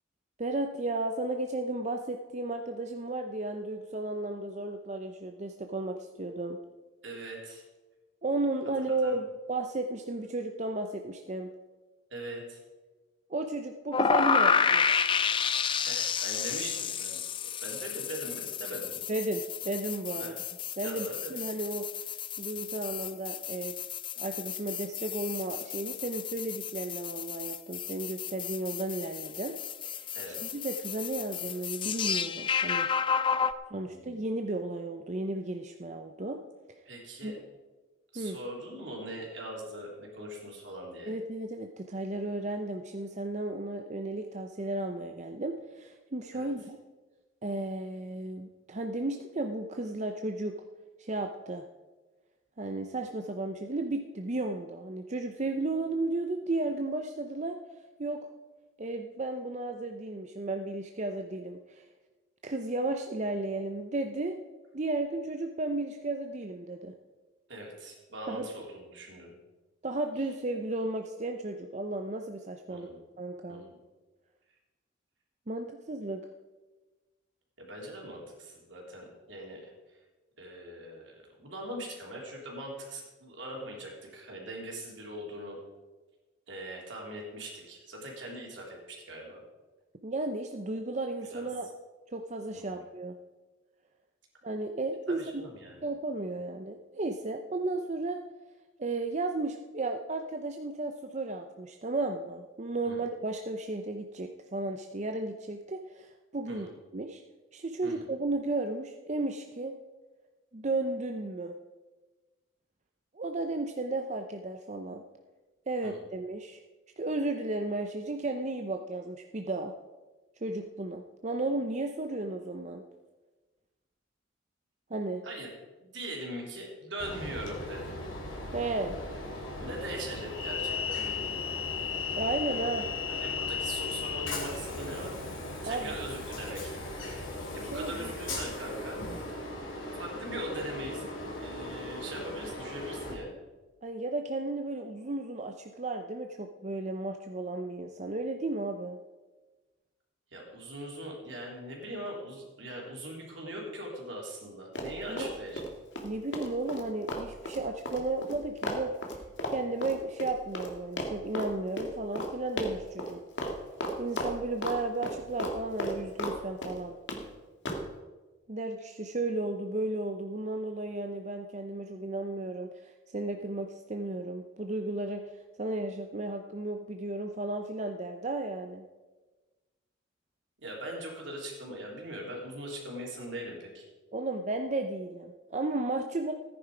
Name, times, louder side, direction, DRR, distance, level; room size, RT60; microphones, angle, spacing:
voice 1, 0.4-6.6 8.2-11.5 13.3-15.1 19.1-20.3 20.8-21.9 22.4-23.7 24.2-29.5 29.8-30.1 30.4-32.9 33.7-36.4 37.2-37.4 38.2-38.4 41.1-46.8 47.4-50.6 51.0-51.6 52.6-57.6 58.0-58.3 58.8-61.8 62.4-64.4 64.7-66.9 68.3-68.5 69.8-72.9 73.2-73.6 75.5-76.2 90.0-91.7 92.1-93.2 94.4-95.4 95.8-98.2 98.8-107.2 107.5-109.8 110.5-111.5 113.1-115.0 115.7-116.6 117.0-119.7 120.4-122.8 124.9-125.2 128.5-129.0 132.1-132.9 135.7-135.9 137.7-138.4 143.8-149.0 155.1-155.3 156.0-158.9 159.5-163.2 164.0-167.0 168.5-175.3 175.6-178.8 184.1-186.3, right 2 dB, 35° right, 5 dB, 0.6 m, -34 dB
voice 2, 7.0-7.6 9.0-9.2 12.1-12.6 15.8-17.2 17.6-19.0 20.2-20.4 20.8-21.4 30.1-30.6 33.7-34.2 36.9-37.3 38.1-41.1 46.3-46.5 67.5-69.3 70.2-70.3 72.7-73.0 73.5-73.8 77.6-80.0 80.4-85.6 86.5-89.4 91.3-91.5 92.5-92.8 95.1-95.8 102.8-103.0 106.5-106.7 107.8-108.1 115.8-116.1 125.2-125.5 125.8-128.0 129.6-131.6 132.7-135.3 135.6-136.9 137.5-139.0 140.0-141.0 141.4-143.4 150.3-155.7 180.6-183.9, right 1 dB, 70° right, -1 dB, 3.6 m, -41 dB
sound 1, 13.9-33.5, left 6 dB, 25° left, 0.4 m, -31 dB
Train, 127.0-143.1, left 3 dB, 90° left, 3.2 m, -36 dB
Run, 154.7-155.7 155.9-160.7 161.0-161.5 161.8-161.9 162.1-162.3 162.6-163.1 163.4-163.5 163.8-164.8 165.0-166.4 166.6-167.2 167.6-167.8, equal, 65° left, 1.9 m, -34 dB
14.5 x 9.8 x 5.0 m, 1.2 s
head